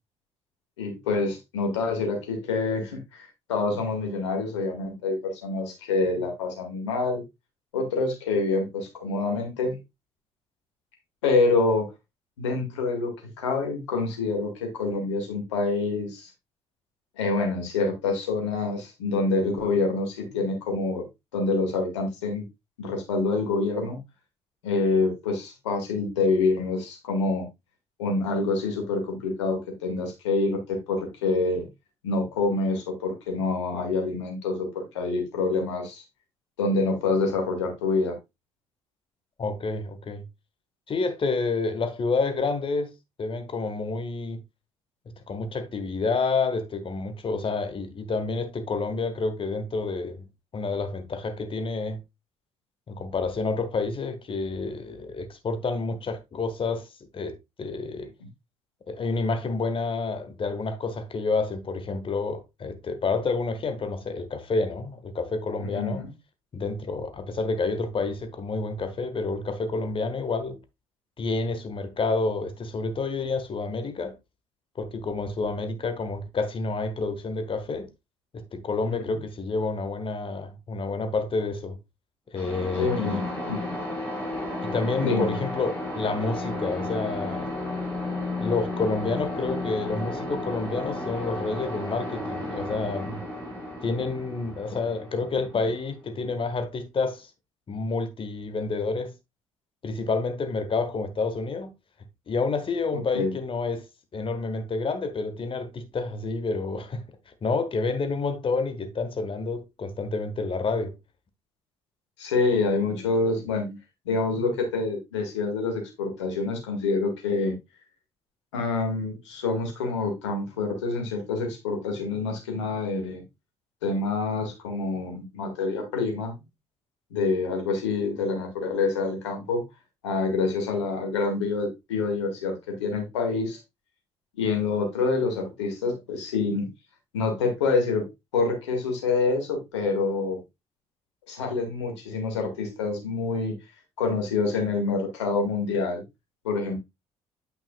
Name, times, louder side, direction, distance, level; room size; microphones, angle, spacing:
voice 1, 0.8-7.2 7.7-9.8 11.2-11.9 12.4-16.3 17.2-21.1 21.3-22.4 22.8-24.0 24.6-27.5 28.0-31.7 32.0-36.0 36.6-38.2 65.6-66.1 78.8-78.9 82.8-83.7 85.0-85.3 103.1-103.3 112.2-113.8 114.1-117.6 118.5-123.2 123.8-126.3 127.1-129.6 130.0-133.6 134.4-136.7 137.1-138.1 138.3-140.4 141.3-143.5 144.0-146.0 146.4-146.8, left 3 dB, 80° left, 1.9 m, -26 dB
voice 2, 39.4-40.2 40.9-42.9 43.2-44.4 45.3-50.3 50.5-52.0 52.9-56.9 57.1-58.1 58.9-66.0 66.5-70.6 71.2-74.1 74.8-77.9 78.3-81.8 82.3-83.2 84.6-87.5 88.4-93.2 93.8-97.3 97.7-99.1 99.8-101.7 102.3-103.8 104.1-110.9, left 3 dB, 35° left, 1.4 m, -29 dB
sound 1, 82.4-96.0, left 2 dB, 10° left, 4.5 m, -33 dB
8.9 x 5.5 x 2.3 m
hypercardioid pair, 50°, 15 cm